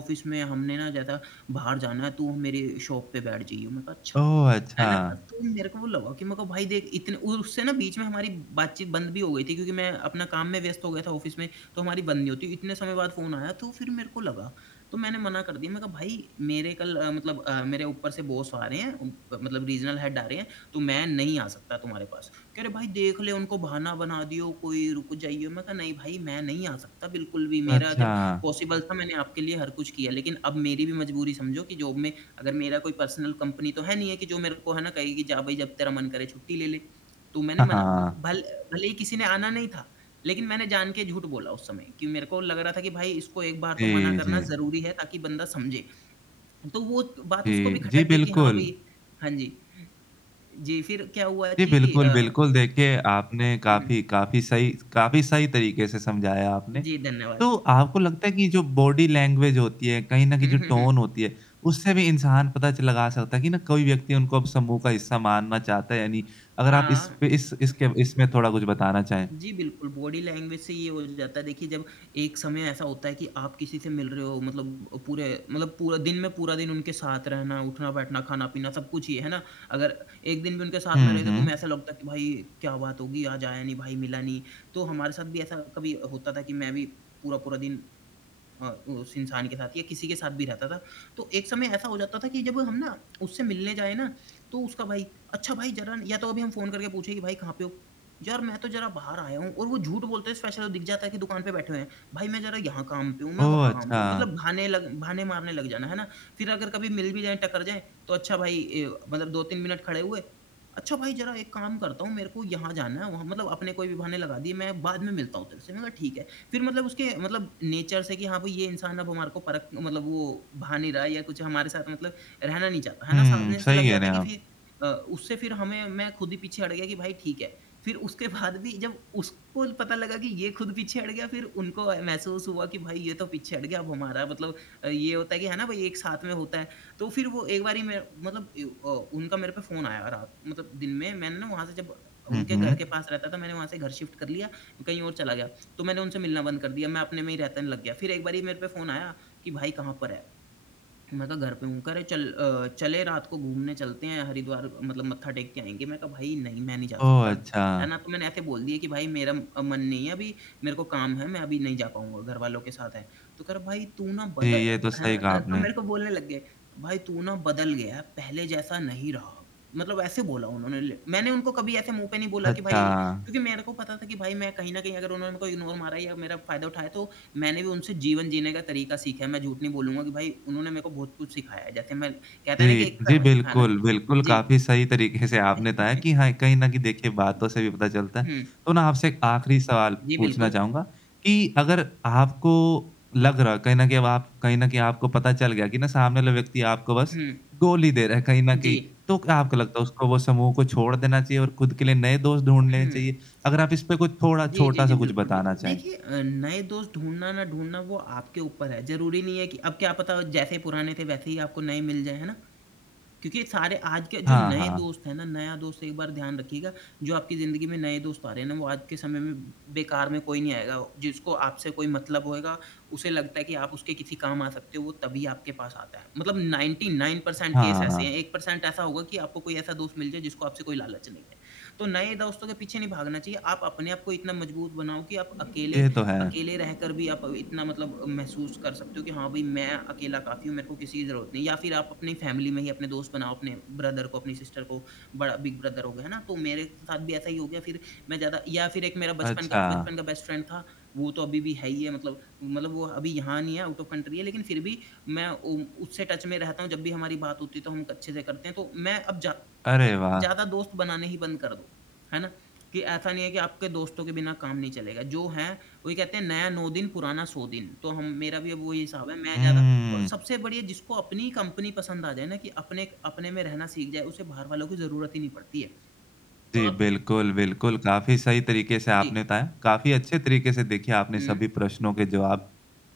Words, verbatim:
Office में हमने ना जैसा बाहर जाना है, तू मेरी शॉप पे बैठ जाइयो। मैं कहा अच्छा, ओह! है ना? अच्छा। तो मेरे को वो लगा कि मैं कहा भाई देख इतने और उससे ना बीच में हमारी बातचीत बंद भी हो गई थी क्योंकि मैं अपना काम में व्यस्त हो गया था ऑफ़िस में, तो हमारी बंद नहीं होती। इतने समय बाद फ़ोन आया तो फिर मेरे को लगा, तो मैंने मना कर दिया। मैं कहा भाई मेरे कल अ, मतलब अ, मेरे ऊपर से बॉस आ रहे हैं उम, मतलब रीजनल हेड आ रहे हैं, तो मैं नहीं आ सकता तुम्हारे पास। कह रहे भाई देख ले उनको बहाना बना दियो, कोई रुक जाइए। मैं कहा नहीं भाई मैं नहीं आ सकता बिल्कुल भी, मेरा जब अच्छा। पॉसिबल था मैंने आपके लिए हर कुछ किया, लेकिन अब मेरी भी मजबूरी समझो कि जॉब में अगर मेरा कोई पर्सनल कंपनी तो है नहीं है कि जो मेरे को है ना कहेगी जा भई जब तेरा मन करे छुट्टी ले ले। तो मैंने हाँ, मना हाँ। भल भले ही किसी ने आना नहीं था, लेकिन मैंने जान के झूठ बोला उस समय कि मेरे को लग रहा था कि भाई इसको एक बार तो मना जी, करना जी। ज़रूरी है ताकि बंदा समझे। तो वो बात उसको भी जी, जी खटक गई कि हाँ बिल्कुल। भई हाँ जी। जी, फिर क्या हुआ जी, कि बिल्कुल, अ बिल्कुल। देखिए, आपने हुँ। काफ़ी काफ़ी सही काफ़ी सही तरीके से समझाया आपने। जी, धन्यवाद। तो आपको लगता है कि जो बॉडी लैंग्वेज होती है, कहीं न कहीं हुँ, जो हुँ, हुँ। टोन होती है, उससे भी इंसान पता च लगा सकता है कि ना कोई व्यक्ति उनको अब समूह का हिस्सा मानना चाहता है या नहीं? अगर आप इस हाँ। पे इस इसके इसमें थोड़ा कुछ बताना चाहें। जी, बिल्कुल, बॉडी लैंग्वेज से ये हो जाता है देखिए जब एक समय ऐसा होता है कि आप किसी से मिल रहे हो मतलब पूरे मतलब पूरा दिन में पूरा दिन उनके साथ रहना, उठना-बैठना, खाना-पीना सब कुछ ही है, है ना? अगर एक दिन भी उनके साथ ना हुँ, रहे तो तुम्हें हुँ। ऐसा लगता है कि भाई क्या बात होगी, आज आया नहीं भाई, मिला नहीं। तो हमारे साथ भी ऐसा कभी होता था कि मैं भी पूरा-पूरा दिन अ, उस इंसान के साथ या किसी के साथ भी रहता था। तो एक समय ऐसा हो जाता था कि जब हम ना उससे मिलने जाए ना, तो उसका भाई, "अच्छा भाई ज़रा" या तो अभी हम फ़ोन करके पूछे कि, "भाई कहाँ पे हो?" "यार मैं तो ज़रा बाहर आया हूँ" और वो झूठ बोलते हैं स्पेशल दिख जाता है कि दुकान पे बैठे हुए हैं। "भाई मैं ज़रा यहाँ काम पे हूँ, मैं ओह! वहाँ काम पे हूँ।" मतलब अच्छा। बहाने लग बहाने मारने लग जाना, है ना? फिर अगर कभी मिल भी जाएँ, टकर जाएँ, तो अच्छा भाई ए मतलब दो तीन मिनट खड़े हुए, "अच्छा भाई ज़रा एक काम करता हूँ, मेरे को यहाँ जाना है, वहाँ" मतलब अपने कोई भी बहाने लगा दिए, "मैं बाद में मिलता हूँ तेरे से।" मैंने कहा, "ठीक है।" फिर मतलब उसके मतलब नेचर से कि हाँ भाई ये इंसान अब हमारे को परख मतलब वो भा नहीं रहा है या कुछ हमारे साथ मतलब रहना नहीं चाहता, है ना? हुँ, सामने से सही लग कह जाता रहे है हैं कि आप। फिर अ, उससे फिर हमें मैं खुद ही पीछे हट गया कि भाई ठीक है। फिर उसके बाद भी जब उसको पता लगा कि ये खुद पीछे हट गया, फिर उनको महसूस हुआ कि भाई ये तो पीछे हट गया, अब हमारा मतलब अ, ये होता है कि है ना भाई एक साथ में होता है। तो फिर वो एक बारी मैं मतलब ए अ, उनका मेरे पे फ़ोन आया रात मतलब दिन में, मैंने ना वहाँ से जब हुँ, उनके घर के हुँ। पास रहता था, मैंने वहाँ से घर शिफ्ट कर लिया, कहीं और चला गया। तो मैंने उनसे मिलना बंद कर दिया, मैं अपने में ही रहने लग गया। फिर एक बारी मेरे पे फ़ोन आया कि भाई कहाँ पर है? मैं कहा घर पे हूँ। कह रहे चल अ, चले रात को घूमने चलते हैं हरिद्वार मतलब मत्था टेक के आएँगे। मैं कहा भाई नहीं मैं नहीं जा ओह! सकता। अच्छा। है ना? तो मैंने ऐसे बोल दिया कि भाई मेरा अ, मन नहीं है अभी, मेरे को काम है, मैं अभी नहीं जा पाऊँगा, घरवालों के साथ है। तो कह रहा भाई तू ना जी, बदल ये तो है सही कहा ना? तो आपने। मेरे को बोलने लग गए, भाई तू ना बदल गया है, पहले जैसा नहीं रहा। मतलब ऐसे बोला उन्होंने ले मैंने उनको कभी ऐसे मुँह पे नहीं बोला कि अच्छा। भाई क्योंकि मेरे को पता था कि भाई मैं कहीं न कहीं अगर उन्होंने मेरे को इग्नोर मारा या मेरा फ़ायदा उठाया तो मैंने भी उनसे जीवन जीने का तरीका सीखा है। मैं झूठ नहीं बोलूँगा कि भाई उन्होंने मेरे को बहुत कुछ सिखाया है। जैसे मैं कहते हैं ना कि जी, एक जी, कर्म सिखाना बिल्कुल, बिल्कुल, जी। काफ़ी सही तरीके से आपने बताया कि हाँ, कहीं न कहीं देखिए बातों से भी पता चलता है। हुँ। तो ना आपसे एक आखिरी सवाल जी, पूछना बिल्कुल। चाहूँगा कि अगर आपको लग रहा है कहीं न कहीं अब आप कहीं न कहीं आपको पता चल गया कि ना सामने वाला व्यक्ति आपको बस हुँ। गोली दे रहा है कहीं न कहीं, जी। तो क्या आपको लगता है उसको वो समूह को छोड़ देना चाहिए और खुद के लिए नए दोस्त ढूँढ लेने हुँ। चाहिए? अगर आप इस पे कुछ थोड़ा जी, जी, जी, छोटा-सा कुछ बिल्कुल, बताना बिल्कुल। चाहें। देखिए अ, नए दोस्त ढूँढना ना ढूँढना वो आपके ऊपर है। ज़रूरी नहीं है कि अब क्या पता जैसे पुराने थे वैसे ही आपको नए मिल जाएँ, है ना? क्योंकि सारे आज के जो हाँ, नए हाँ। दोस्त हैं ना, नया दोस्त एक बार ध्यान रखिएगा, जो आपकी ज़िंदगी में नए दोस्त आ रहे हैं ना, वो आज के समय में बेकार में कोई नहीं आएगा। जिसको आपसे कोई मतलब होएगा, उसे लगता है कि आप उसके किसी काम आ सकते हो, वो तभी आपके पास आता है। मतलब नाइंटी नाइन परसेंट केस हाँ, ऐसे हैं, हाँ। एक परसेंट ऐसा होगा कि आपको कोई ऐसा दोस्त मिल जाए जिसको आपसे कोई लालच नहीं है। तो नए दोस्तों के पीछे नहीं भागना चाहिए, आप अपने आप को इतना मजबूत बनाओ कि आप अकेले ये तो है। अकेले रहकर भी आप इतना मतलब महसूस कर सकते हो कि हाँ भाई, मैं अकेला काफ़ी हूँ, मेरे को किसी की ज़रूरत नहीं। या फिर आप अपनी फैमिली में ही अपने दोस्त बनाओ, अपने ब्रदर को, अपनी सिस्टर को, बड़ा बिग ब्रदर हो गया, है ना? तो मेरे साथ भी ऐसा ही हो गया फिर मैं ज़्यादा या फिर एक मेरा बचपन का अच्छा। बचपन का बेस्ट फ्रेंड था, वो तो अभी भी है ही है मतलब मतलब वो अभी यहाँ नहीं है, आउट ऑफ कंट्री है, लेकिन फिर भी मैं उ उससे टच में रहता हूँ, जब भी हमारी बात होती है तो हम अच्छे से करते हैं। तो मैं अब जा अरे वाह! ज़्यादा दोस्त बनाने ही बंद कर दो, है ना? कि ऐसा नहीं है कि आपके दोस्तों के बिना काम नहीं चलेगा। जो हैं वही कहते हैं नया नौ दिन पुराना सौ दिन। तो हम मेरा भी अब वही हिसाब है, मैं ज़्यादा और हुँ। सबसे बढ़िया जिसको अपनी कंपनी पसंद आ जाए ना कि अपने अपने में रहना सीख जाए, उसे बाहर वालों की ज़रूरत ही नहीं पड़ती है। तो जी, अब बिल्कुल, बिल्कुल, काफ़ी सही तरीके से जी। आपने बताया। काफ़ी अच्छे तरीके से देखिए आपने हुँ। सभी प्रश्नों के जवाब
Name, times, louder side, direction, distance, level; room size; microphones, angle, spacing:
voice 1, 0.0-4.2 4.8-36.8 37.3-39.8 40.2-46.0 46.6-48.7 49.2-49.9 50.5-52.3 53.7-53.9 56.7-57.5 60.4-60.9 66.6-67.2 67.7-68.1 69.3-86.9 87.2-87.8 88.6-95.1 95.4-97.7 98.2-107.8 108.1-110.3 110.9-124.4 124.8-127.5 127.8-142.0 142.2-145.5 145.8-149.1 149.4-150.2 151.1-157.4 157.8-163.2 163.5-166.4 166.8-169.5 169.7-183.7 184.2-184.4 185.6-186.0 188.2-188.5 190.0-190.5 197.1-197.3 198.5-198.8 202.8-203.1 204.5-212.4 213.2-236.0 236.3-250.6 250.9-259.3 259.8-261.7 262.1-262.3 262.7-269.6 269.9-275.7 276.6-276.7 279.0-279.1 281.2-281.4, right 5 dB, 55° right, 0.5 m, -30 dB
voice 2, 4.1-5.1 27.7-28.4 37.6-38.1 43.8-44.5 47.5-48.7 51.6-56.8 57.4-61.3 61.6-66.2 66.6-69.3 80.9-81.5 103.4-104.2 123.1-124.3 142.3-142.8 157.0-157.9 164.4-165.7 172.4-173.2 182.6-188.3 188.7-190.8 191.2-192.8 193.1-197.1 197.6-198.8 199.1-203.1 203.4-205.8 214.3-214.8 227.5-228.1 235.7-236.3 249.2-249.9 259.7-260.2 269.3-270.1 276.5-282.4, equal, 5° left, 0.4 m, -22 dB
sound 1, 235.3-250.3, left 3 dB, 70° left, 0.8 m, -47 dB
10.5 x 9.8 x 3.9 m
head